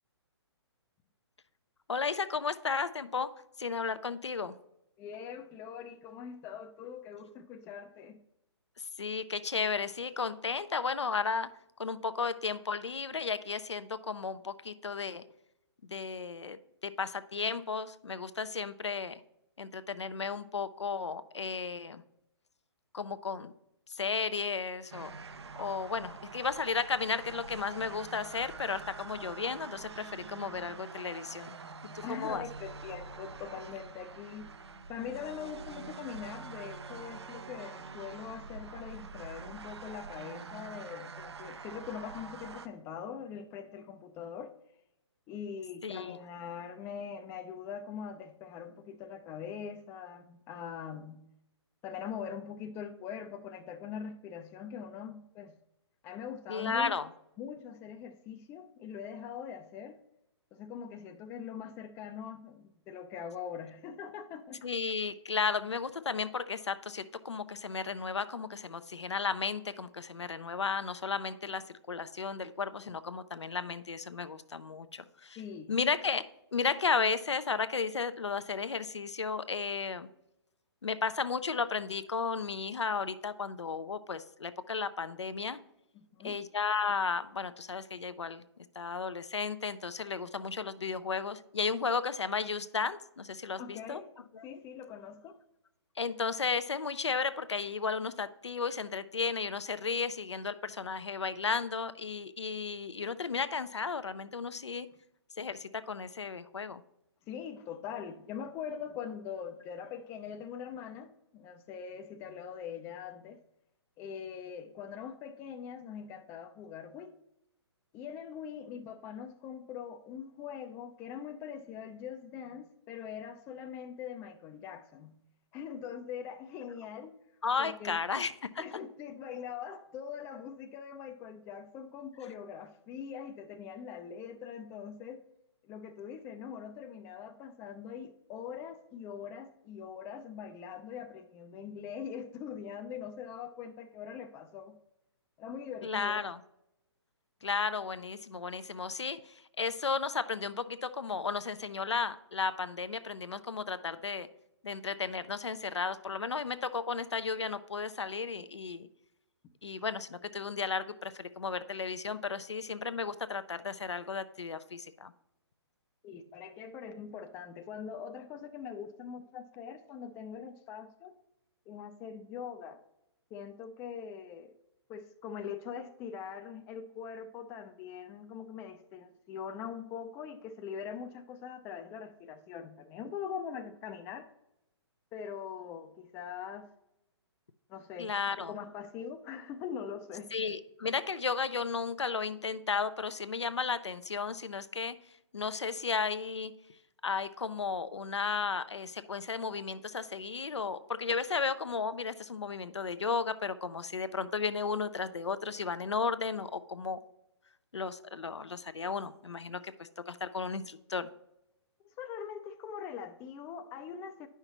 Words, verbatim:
Hola Isa, ¿cómo estás? Tiempo sin hablar contigo. Bien, Flori, ¿cómo has estado tú? Qué gusto escucharte. Sí, qué chévere, sí, contenta. Bueno, ahora con un poco de tiempo libre y aquí haciendo como un poquito de, de, de pasatiempos. Me gusta siempre entretenerme un poco eh, como con series o, o, bueno, es que iba a salir a caminar, que es lo que más me gusta hacer, pero está como lloviendo, entonces preferí como ver algo de televisión. ¿Y tú cómo vas? Ay, te entiendo totalmente aquí. Pues a mí también me gusta mucho caminar, de hecho es lo que suelo hacer para distraer un poco la cabeza, de, porque siento que uno pasa mucho tiempo sentado en el frente del computador y Sí, caminar me, me ayuda como a despejar un poquito la cabeza, a, también a mover un poquito el cuerpo, a conectar con la respiración, que uno, pues, a mí me gustaba mucho, claro. mucho hacer ejercicio y lo he dejado de hacer, entonces como que siento que es lo más cercano de lo que hago ahora. Sí, claro, a mí me gusta también porque, exacto, siento como que se me renueva, como que se me oxigena la mente, como que se me renueva no solamente la circulación del cuerpo, sino como también la mente y eso me gusta mucho. Sí, Mira que, mira que a veces, ahora que dices lo de hacer ejercicio, eh, me pasa mucho y lo aprendí con mi hija ahorita cuando hubo pues la época de la pandemia. ujú, Ella, bueno, tú sabes que ella igual está adolescente, entonces le gustan mucho los videojuegos y hay un juego que se llama Just Dance, no sé si lo has ok, visto. sí, sí, lo conozco. Entonces, ese es muy chévere porque ahí igual uno está activo y se entretiene y uno se ríe siguiendo al personaje bailando y, y, y uno termina cansado, realmente uno sí se ejercita con ese juego. Sí, total. Yo me acuerdo cuando yo era pequeña, yo tengo una hermana, no sé si te he hablado de ella antes, eh, cuando éramos pequeñas nos encantaba jugar Wii. Y en el Wii mi papá nos compró un juego que era muy parecido al Just Dance, pero era solamente de Michael Jackson. Entonces era genial Ay, porque caray. te bailabas toda la música de Michael Jackson con coreografías y te tenían la letra, entonces lo que tú dices, ¿no? Uno terminaba pasando ahí horas y horas y horas bailando y aprendiendo inglés y estudiando y no se daba cuenta qué hora le pasó. Era muy divertido. Claro. Claro, buenísimo, buenísimo. Sí, eso nos aprendió un poquito como, o nos enseñó la, la pandemia, aprendimos como tratar de, de entretenernos encerrados. Por lo menos hoy me tocó con esta lluvia, no pude salir y, y, y bueno, sino que tuve un día largo y preferí como ver televisión, pero sí, siempre me gusta tratar de hacer algo de actividad física. Sí, ¿para qué? Pero es importante. Cuando, otras cosas que me gusta mucho hacer cuando tengo el espacio es hacer yoga. Siento que, pues, como el hecho de estirar el cuerpo también como que me distensiona un poco y que se liberan muchas cosas a través de la respiración. También un poco como caminar, pero quizás, no sé, un poco Claro. más pasivo, no lo sé. Sí, mira que el yoga yo nunca lo he intentado, pero sí me llama la atención, sino es que no sé si hay, hay como una eh, secuencia de movimientos a seguir, o porque yo a veces veo como, oh, mira, este es un movimiento de yoga, pero como si de pronto viene uno tras de otro, si van en orden, o, o cómo los, lo- los haría uno. Me imagino que pues toca estar con un instructor. Eso realmente es como relativo. Hay una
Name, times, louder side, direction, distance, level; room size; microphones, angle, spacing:
voice 1, 1.9-3.3 3.6-4.5 9.0-11.5 11.8-15.2 15.9-19.2 19.6-22.0 22.9-23.5 23.9-25.1 25.6-31.5 31.9-32.4 45.8-46.2 56.5-57.1 64.6-75.4 75.7-76.2 76.5-80.1 80.8-85.6 86.2-88.4 88.8-94.0 94.3-94.6 96.0-104.9 105.4-106.8 127.4-128.6 145.8-146.4 147.4-154.3 154.6-158.9 159.6-165.1 188.0-188.5 190.3-195.0 195.3-196.5 197.0-207.0 207.7-211.1, left 5 dB, 80° left, 0.6 m, -34 dB
voice 2, 5.0-8.2 32.0-34.5 34.9-44.6 45.3-51.3 51.8-55.6 56.0-56.9 57.4-60.0 60.5-64.7 75.4-75.8 85.9-86.4 93.6-94.1 94.4-95.4 107.3-113.4 114.0-117.1 117.9-125.2 125.5-127.1 127.6-128.0 128.6-135.2 135.6-144.8 145.4-146.2 166.0-171.1 171.7-172.8 173.3-174.6 174.9-184.3 185.1-186.7 187.7-190.3 200.5-200.6 212.0-214.3, left 8 dB, 15° left, 0.4 m, -42 dB
sound 1, 24.9-42.7, right 4 dB, 70° right, 0.6 m, -46 dB
9.5 x 5.7 x 2.9 m
figure-of-eight pair, 130°, 15 cm